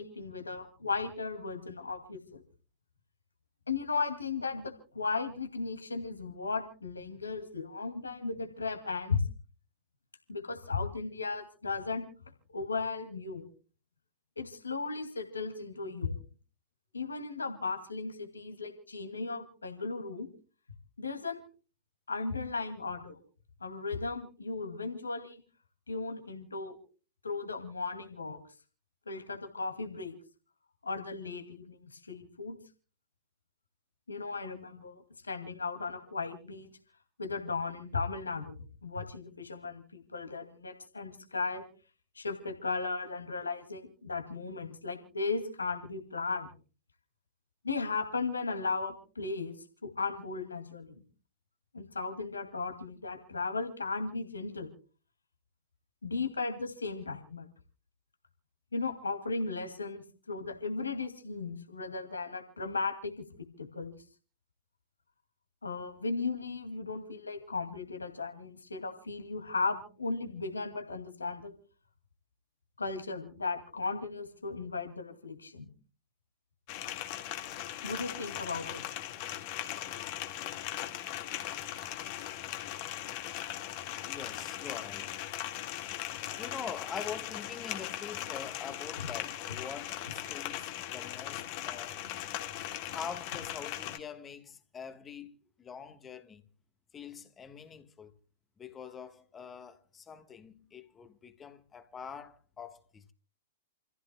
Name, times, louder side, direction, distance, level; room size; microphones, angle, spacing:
voice 1, 0.0-2.4 3.7-9.2 10.3-12.1 12.5-13.5 14.4-16.2 16.9-20.3 21.0-21.4 22.1-23.2 23.6-25.4 25.9-26.8 27.2-28.4 29.1-30.2 30.8-32.6 34.1-36.7 37.2-38.6 38.8-41.6 42.2-46.5 47.6-49.5 49.8-51.0 51.7-54.7 56.0-57.5 58.7-63.2 63.6-63.9 65.6-71.5 72.8-75.7 77.8-78.8 89.0-89.1, left 4 dB, 85° left, 2.3 m, -36 dB
sound 1, 76.7-94.0, left 12 dB, 45° left, 1.8 m, -39 dB
voice 2, 84.1-85.2 86.3-92.0 92.8-96.4 96.9-98.2 98.6-103.1, left 7 dB, 20° left, 1.3 m, -45 dB
29.0 x 15.0 x 2.3 m
figure-of-eight pair, 105°, 0 cm